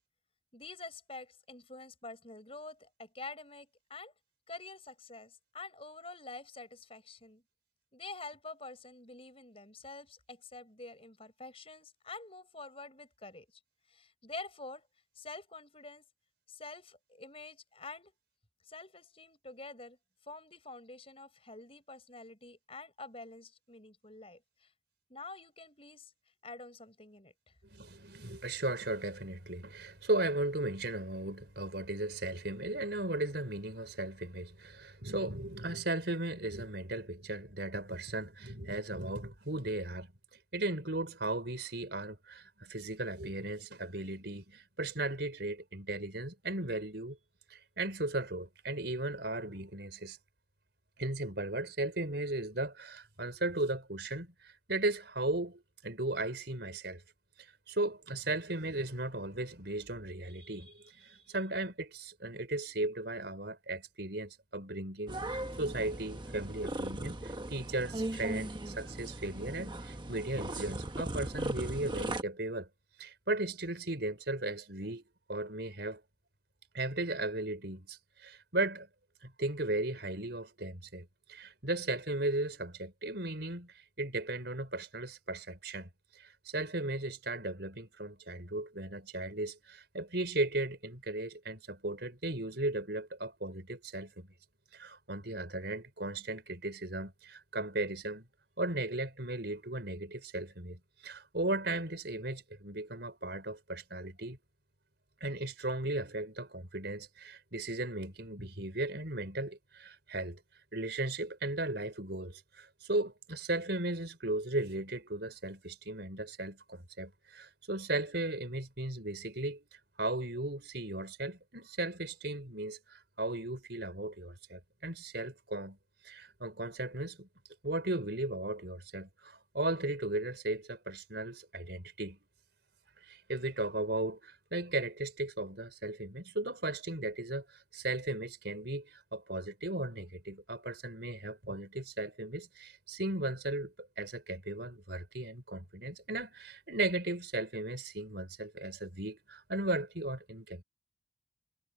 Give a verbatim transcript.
These aspects influence personal growth, academic and career success, and overall life satisfaction. They help a person believe in themselves, accept their imperfections, and move forward with courage. Therefore, self confidence, self image, and self esteem together form the foundation of healthy personality and a balanced, meaningful life. Now, you can please add on something in it. Uh, Sure, sure, definitely. So I want to mention about uh, what is a self-image and uh, what is the meaning of self-image. So a self-image is a mental picture that a person has about who they are. It includes how we see our physical appearance, ability, personality trait, intelligence, and value, and social role, and even our weaknesses. In simple words, self image is the answer to the question that is, how do I see myself? So, self image is not always based on reality. Sometimes it's uh, it is shaped by our experience, upbringing, society, family opinion, teachers, friends, success, failure, and media influence. A person may be very capable, but still see themselves as weak or may have average abilities, but think very highly of themselves. The self-image is subjective, meaning it depends on a personal perception. Self-image start developing from childhood. When a child is appreciated, encouraged, and supported, they usually develop a positive self-image. On the other hand, constant criticism, comparison, or neglect may lead to a negative self-image. Over time, this image become a part of personality and strongly affect the confidence, decision making, behavior, and mental health, relationship, and the life goals. So self image is closely related to the self esteem and the self concept. So self image means basically how you see yourself, and self esteem means how you feel about yourself, and self uh, concept means what you believe about yourself. All three together shapes a person's identity. If we talk about like characteristics of the self image, so the first thing that is a self image can be a positive or negative. A person may have positive self image, seeing oneself as a capable, worthy, and confident, and a negative self image, seeing oneself as a weak, unworthy, or incapable.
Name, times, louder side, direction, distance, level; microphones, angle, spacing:
voice 1, 0.5-4.1 4.5-7.4 7.9-13.5 13.9-14.9 15.2-16.0 16.5-18.1 18.6-20.0 20.3-24.7 25.1-26.1 26.4-27.3, left 3 dB, 30° left, 7.9 m, -47 dB
voice 2, 27.7-40.1 40.5-47.2 47.5-50.2 51.0-57.0 57.7-72.7 73.0-75.0 75.3-76.0 76.7-78.9 79.2-85.9 86.2-94.3 94.7-98.3 98.6-104.4 105.2-110.4 110.7-119.6 120.0-125.8 126.0-127.3 127.6-132.2 133.0-137.4 137.7-150.6, right 2 dB, 60° right, 4.6 m, -36 dB
sound 1, 65.1-72.2, right 1 dB, 25° right, 1.2 m, -38 dB
head